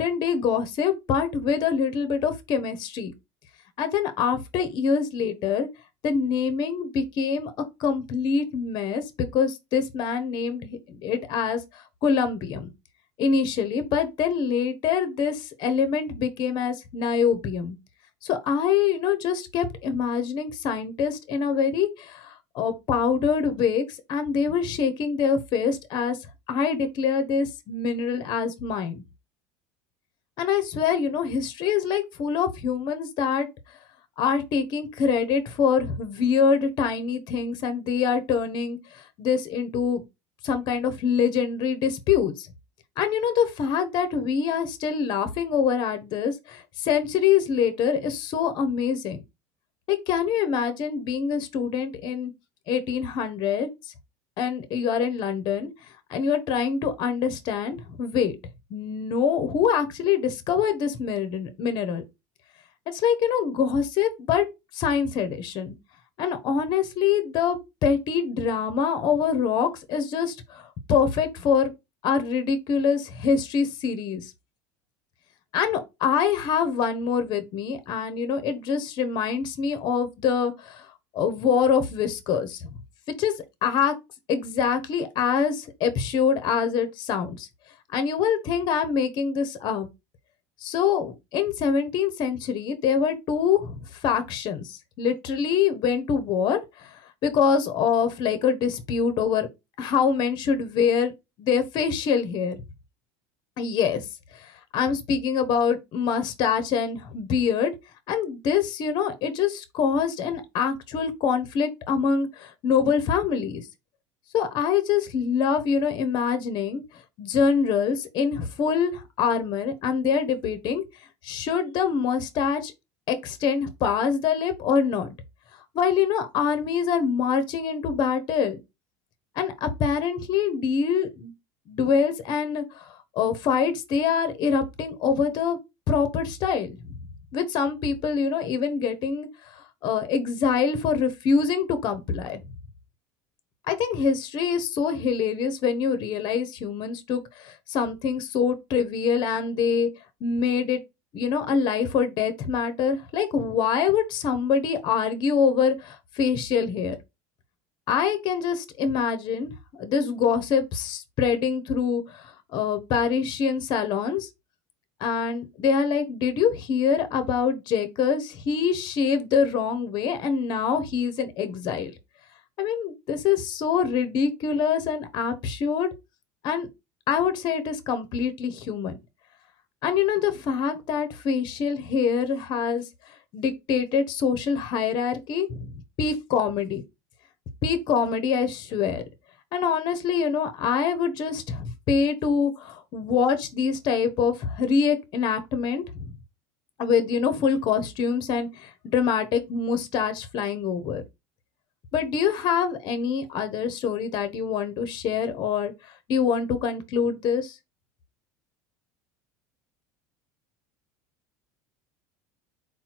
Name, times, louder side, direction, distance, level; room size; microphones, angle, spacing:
voice 1, 0.0-3.1 3.8-5.7 6.0-7.5 7.8-9.0 9.3-12.7 13.2-17.8 18.2-26.2 26.5-29.0 30.4-33.5 34.2-40.0 40.4-42.5 43.0-49.2 49.9-52.3 52.7-53.7 54.4-55.7 56.1-58.3 58.7-62.0 62.9-64.5 64.7-65.7 66.2-71.7 72.0-74.3 75.5-80.9 81.1-82.6 83.2-83.3 83.6-83.9 84.3-87.5 87.9-89.9 90.6-99.5 99.8-101.1 101.4-102.6 103.6-104.0 104.3-107.7 108.1-113.7 114.3-116.8 117.2-120.8 121.2-122.7 123.1-125.1 125.7-128.6 129.4-131.3 131.7-135.6 135.9-136.8 137.3-139.3 139.5-142.4 143.7-149.9 150.2-150.8 151.1-157.0 157.9-164.3 165.0-171.9 172.6-175.9 176.4-176.7 177.1-178.9 179.8-182.8 183.3-185.7 186.0-186.8 187.6-189.0 189.5-196.1 196.8-201.0 201.9-207.6, left 6 dB, 55° left, 0.8 m, -25 dB
4.1 x 2.2 x 4.4 m
supercardioid pair, 100°, 9 cm